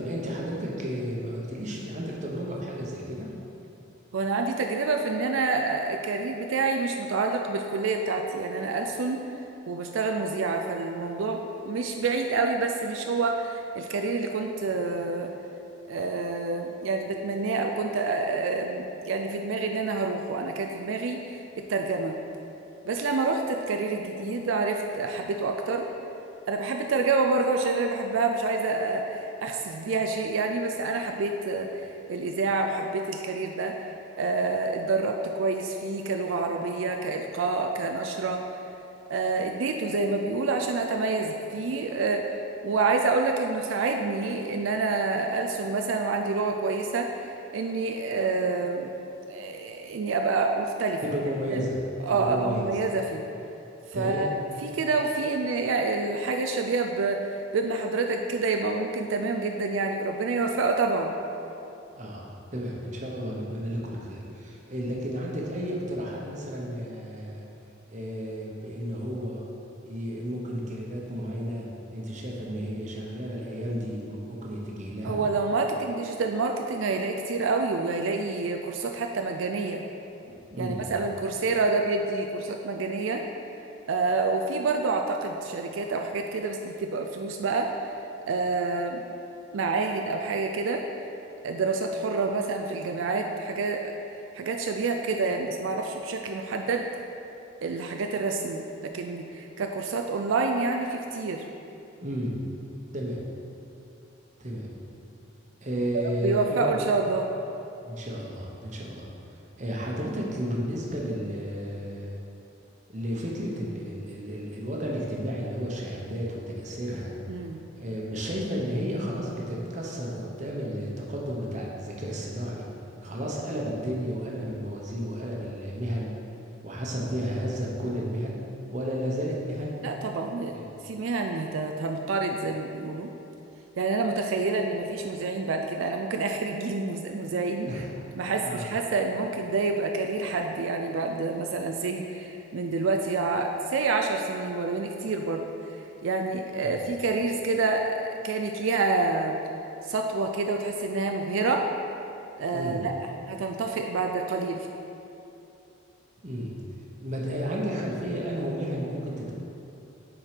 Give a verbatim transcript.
أنتِ حضرتِك ما قُلتيليش عندِك تجربة في حاجة زي كده؟ هو أنا عندي تجربة في إن أنا آآ الcareer بتاعي مش متعلق بالكلية بتاعتي، يعني أنا ألسُن وباشتغل مذيعة، فالموضوع مش بعيد أوي، بس مش هو الcareer اللي كنت آآ يعني باتمناه أو كنت آآ يعني في دماغي إن أنا هاروحه، أنا كان في دماغي الترجمة. بس لمّا رُحت الcareer الجديد عرفت حبيته أكتر. أنا باحب الترجمة برضه عشان أنا باحبها، مش عايزة أ أخسف بيها شيء يعني، بس أنا حبيت الإذاعة وحبيت الcareer ده. آآ اتدرّبت كويس فيه كلغة عربية، كإلقاء، كنشرة. آآ ادّيته زي ما بيقولوا عشان أتميّز فيه. آآ وعايزة أقول لك إنه ساعدني إن أنا ألسُن مثلًا وعندي لغة كويسة، إني آآ إني أبقى مختلفة. تبقي مميزة، آه، تبقي أبقى مميزة. مميزة فيه. تمام. ففي كده وفي إن ي الحاجة الشبيهة ب بابن حضرتك كده يبقى ممكن تمام جدًا يعني، ربنا يوفقه طبعًا. آه، تمام، إن شاء الله نتمنى لكم الخير. آآ لكن عندِك أي اقتراحات مثلًا آآ بإن هو ي ممكن كلمات معيّنة أنتِ شايفة إن هي شغّالة الأيام دي ممكن يتجه هو لها؟ لو marketing digital marketing هيلاقي كتير أوي، وهيلاقي كورسات حتى مجانية. يعني إمم. مثلًا coursera ده بيدّي كورسات مجانية. آآ وفي برضه أعتقد شركات أو حاجات كده، بس دي بتبقى بفلوس بقى. آآ معاهد أو حاجة كده، دراسات حُرة مثلًا في الجامعات، حاجا حاجات شبيهة بكده يعني، بس ما أعرفش بشكل محدد الحاجات الرسمي، لكن ككورسات online يعني في كتير. إمم، تمام، تمام. يا رب آآ يوفقه إن شاء الله. إن شاء الله، إن شاء الله. آآ حضرتك بالنسبة لل لفكرة ال ال ال ال الوضع الاجتماعي اللي هو الشهادات وتأثيرها، إمم. آآ مش شايفة إن هي خلاص بتتكسّر قدّام التقدُّم بتاع الذكاء الصناعي، خلاص قلب الدنيا وقلب الموازين وقلب المِهَن وحصل فيها هَزّة لكل المِهَن، والّا لا زالت مِهَن لأ طبعًا، آآ في مهن ت تنقرض زي ما بيقولوا. يعني أنا متخيّلة إن ما فيش مذيعين بعد كده، أنا ممكن آخر الجيل مذ مذيعين. ما حاس مش آه. حاسة إن ممكن ده يبقى career حد يعني بعد مثلًا say من دلوقتي ع say عشر سنين ولو إن كتير برضه. يعني آآ في careers كده كانت ليها سطوة كده وتحسّي إنها مبهرة. آآ إمم. لأ، هتنطفئ بعد قليل. إمم. ما ت عندِك خلفية أنهُ مِهَن ممكن تت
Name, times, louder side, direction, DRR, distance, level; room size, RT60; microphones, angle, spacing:
voice 1, 0.0-3.3 51.0-51.8 52.2-52.7 53.9-54.3 61.9-62.2 62.5-67.4 67.9-69.4 69.8-75.2 80.2-80.8 102.0-102.3 102.9-103.2 104.4-104.7 105.6-106.6 107.8-109.1 109.6-112.2 112.9-117.1 117.8-122.7 123.0-126.1 126.6-128.4 128.7-129.8 130.5-130.6 137.7-137.9 138.4-138.7 146.6-146.7 152.5-152.8 156.2-156.5 157.0-159.3, equal, 40° right, -2 dB, 1.0 m, -32 dB
voice 2, 4.1-9.3 9.7-15.3 15.9-22.2 22.8-25.9 26.5-33.9 34.2-38.4 39.1-42.2 42.6-48.9 49.3-51.2 51.5-51.6 52.0-53.2 53.9-61.1 75.0-79.8 80.6-83.2 83.9-88.0 88.3-89.2 89.5-90.8 91.4-93.8 94.3-96.9 97.6-101.4 106.2-107.3 117.3-117.6 129.8-130.6 130.8-133.1 133.8-137.8 138.2-145.5 146.0-149.4 149.8-151.7 152.4-152.9 153.2-154.7, right 3 dB, 85° right, 3 dB, 0.4 m, -28 dB
7.4 x 4.6 x 5.0 m, 2.8 s
head